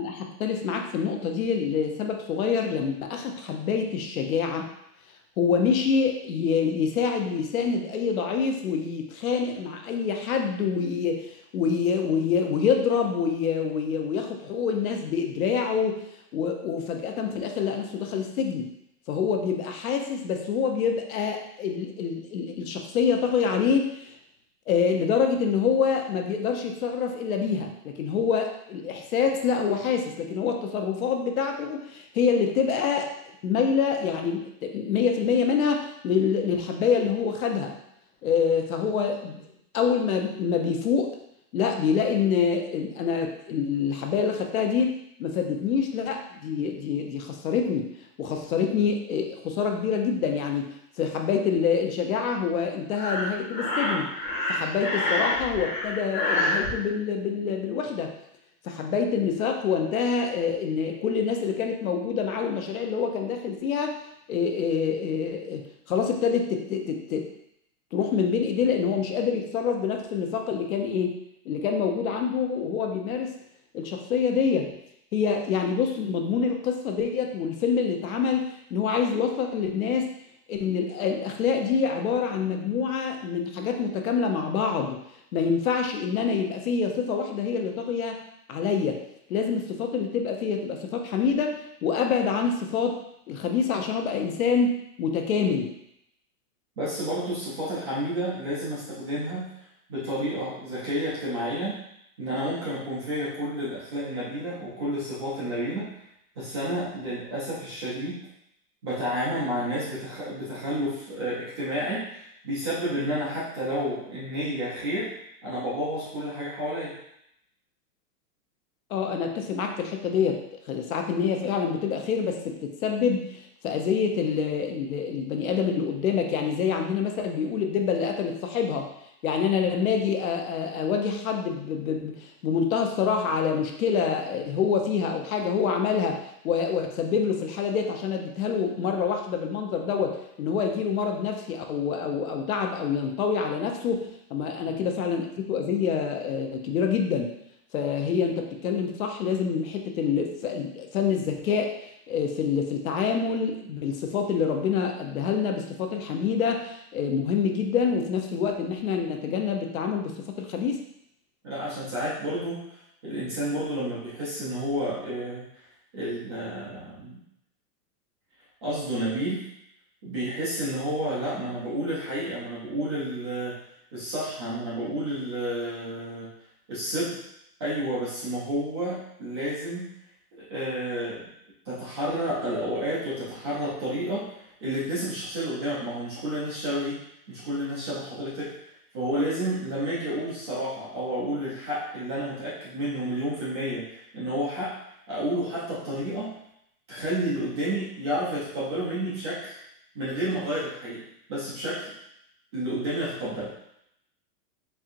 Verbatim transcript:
أنا هاختلف معاك في النقطة دي لسبب صغير، لمّا أخد حبّاية الشجاعة هو مشي ي يساعد ويساند أي ضعيف ويتخانق مع أي حد وي وي وي ويضرب وي وي وياخد حقوق الناس بدراعه و وفجأةً في الآخر لقى نفسه دخل السجن، فهو بيبقى حاسس بس هو بيبقى ال ال ال الشخصية طاغية عليه آآ لدرجة إن هو ما بيقدرش يتصرّف إلا بيها، لكن هو الإحساس لأ هو حاسس، لكن هو التصرفات بتاعته هي اللي بتبقى مايلة يعني مية في المية منها لل للحباية اللي هو خدها، آآ فهو أول ما ما بيفوق لأ بيلاقي إن إن أنا الحباية اللي خدتها دي ما فادتنيش، لأ دي دي دي خسّرتني، وخسّرتني آآ خسارة كبيرة جدًا، يعني في حباية ال الشجاعة هو انتهى نهايته بالسجن، في حباية الصراحة هو ابتدى نهايته بال بال بالوحدة، في حباية النفاق هو انتهى آآ إن كل الناس اللي كانت موجودة معاه والمشاريع اللي هو كان داخل فيها آآ آآ خلاص ابتدت تت تت تت تروح من بين إيديه، لإن هو مش قادر يتصرّف بنفس النفاق اللي كان إيه، اللي كان موجود عنده وهو بيمارس الشخصية ديّة. هي يعني بُص مضمون القصة ديّة والفيلم اللي اتعمل إن هو عايز يوصّل للناس إن ال الأخلاق دي عبارة عن مجموعة من حاجات متكاملة مع بعض، ما ينفعش إن أنا يبقى فيّا صفة واحدة هي اللي طاغية عليّا، لازم الصفات اللي تبقى فيّا تبقى صفات حميدة، وأبعد عن الصفات الخبيثة عشان أبقى إنسان متكامل. بس برضه الصفات الحميدة لازم أستخدمها بطريقة ذكية اجتماعية، إن أنا ممكن أكون فيّا كل الأخلاق النبيلة وكل الصفات النبيلة، بس أنا للأسف الشديد باتعامل مع الناس بتخ بتخلُّف آآ اجتماعي بيسبب إن أنا حتى لو النية خير، أنا بابوّظ كل حاجة حواليّا. آه، أنا أتّفق معاك في الحتّة ديّة، خ ساعات النيّة فعلًا بتبقى خير بس بتتسبب في أذية ال ال البني آدم اللي قدّامك، يعني زي عندنا مثل بيقول الدِبّة اللي قتلت صاحبها، يعني أنا لمّا آجي أ أ أواجه حد ب ب بمنتهى الصراحة على مشكلة هو فيها أو حاجة هو عملها و واتسبب له في الحالة ديّة عشان ادّيتها له مرّة واحدة بالمنظر دوّة إن هو ييجي له مرض نفسي أو أو أو تعب أو ينطوي على نفسه، طب ما أنا كده فعلًا أذيته أذية آآ كبيرة جدًا. فهي أنت بتتكلم صح، لازم حتّة ال ف فن الذكاء آآ في ال في التعامل بالصفات اللي ربنا ادّاها لنا، بالصفات الحميدة آآ مهم جدًا، وفي نفس الوقت إن إحنا نتجنب التعامل بالصفات الخبيثة. لأ، عشان ساعات برضه الإنسان برضه لمّا بيحس إن هو آآ ال قصده نبيل، بيحس إن هو لأ، ما أنا باقول الحقيقة، ما أنا باقول ال الصح، ما أنا باقول ال الصدق، أيوه بس ما هو لازم آآ تتحرى الأوقات وتتحرى الطريقة اللي تناسب الشخصية اللي قدامك، ما هو مش كل الناس شبهي، مش كل الناس شبه حضرتك، فهو لازم لمّا آجي أقول الصراحة أو أقول الحق اللي أنا متأكد منه مليون في المِيّة إن هو حق، أقوله حتى بطريقة تخلّي اللي قدامي يعرف يتقبّله منّي بشكل من غير ما أغيّر الحقيقة، بس بشكل اللي قدامي يتقبّله.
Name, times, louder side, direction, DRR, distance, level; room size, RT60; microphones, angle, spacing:
voice 1, 0.0-4.7 5.4-16.0 16.3-18.7 19.1-24.1 24.7-33.1 33.4-37.7 38.2-39.4 39.7-41.2 41.5-47.9 48.2-50.7 51.0-54.1 54.5-58.1 58.6-64.0 64.3-65.6 65.9-67.3 67.9-71.1 71.5-73.3 73.7-74.7 75.1-80.1 80.5-85.0 85.3-88.2 88.5-89.0 89.3-93.0 93.3-95.7 118.9-120.4 120.7-128.9 129.2-136.2 136.4-147.3 147.7-151.7 152.1-160.8, left 6 dB, 60° left, 4 dB, 0.7 m, -26 dB
Breathing, 53.0-56.7, left 2 dB, 5° left, 1.2 m, -27 dB
voice 2, 96.8-99.5 99.9-101.8 102.2-105.9 106.4-108.2 108.8-115.1 115.4-117.0 144.6-144.8 161.4-162.6 163.0-165.4 165.9-167.2 168.6-169.5 170.0-173.6 173.9-176.3 176.7-177.2 177.6-179.9 180.3-181.3 181.7-184.3 184.6-187.0 187.3-188.6 188.9-194.8 195.1-196.3 196.9-199.6 199.9-201.0 201.3-201.9 202.5-203.5, equal, 20° right, -9 dB, 0.5 m, -30 dB
4.4 x 3.5 x 2.5 m, 0.76 s
supercardioid pair, 170°, 47 cm